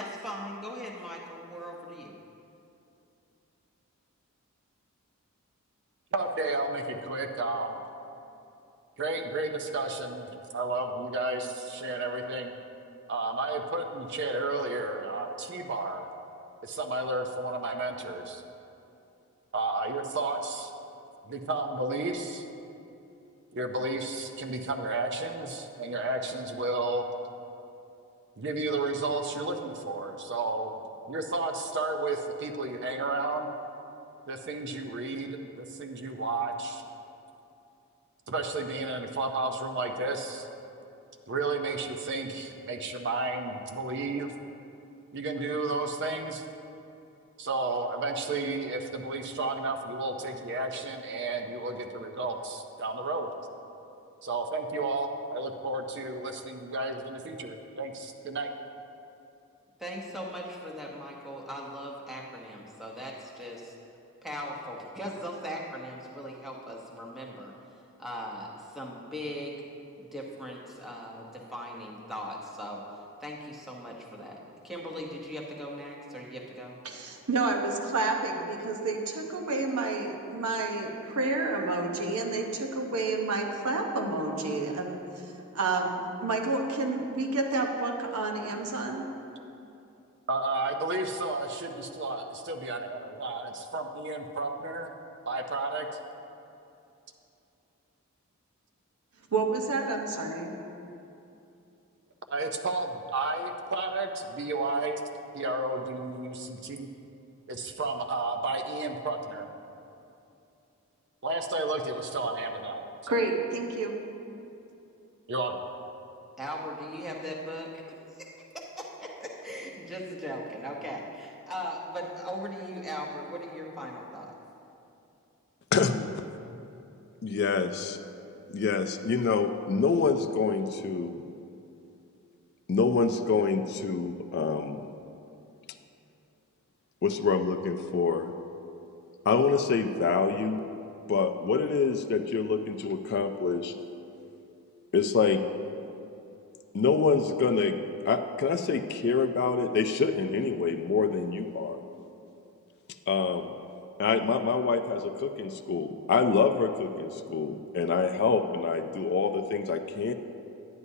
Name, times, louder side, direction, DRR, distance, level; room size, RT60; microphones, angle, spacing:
voice 1, 0.0-2.1 59.8-63.7 64.2-67.5 68.0-69.6 70.0-72.8 73.2-76.8 116.4-118.3 118.5-124.3, equal, ahead, -3 dB, 0.8 m, -39 dB
voice 2, 6.1-7.7 9.0-12.5 13.1-16.1 16.6-18.4 19.5-20.7 21.2-22.4 23.5-27.1 28.4-30.8 31.1-33.5 34.3-36.8 38.3-40.5 41.3-44.3 45.1-46.4 47.4-53.3 54.2-58.5 90.3-94.9 95.2-95.9 102.3-105.0 105.3-106.9 107.5-109.5 111.2-113.2 115.3-115.6, right 2 dB, 50° right, 5 dB, 0.5 m, -32 dB
voice 3, 76.8-89.0 99.3-100.5 113.1-114.0, right 3 dB, 90° right, 3 dB, 0.9 m, -30 dB
voice 4, 125.7-126.1 127.2-128.0 128.5-131.2 132.7-134.8 137.0-138.3 139.3-140.6 141.1-143.7 144.9-145.4 146.7-147.7 148.0-151.8 153.1-153.5 154.0-160.1, left 5 dB, 45° left, 8 dB, 0.3 m, -26 dB
11.0 x 9.6 x 2.7 m, 2.7 s
head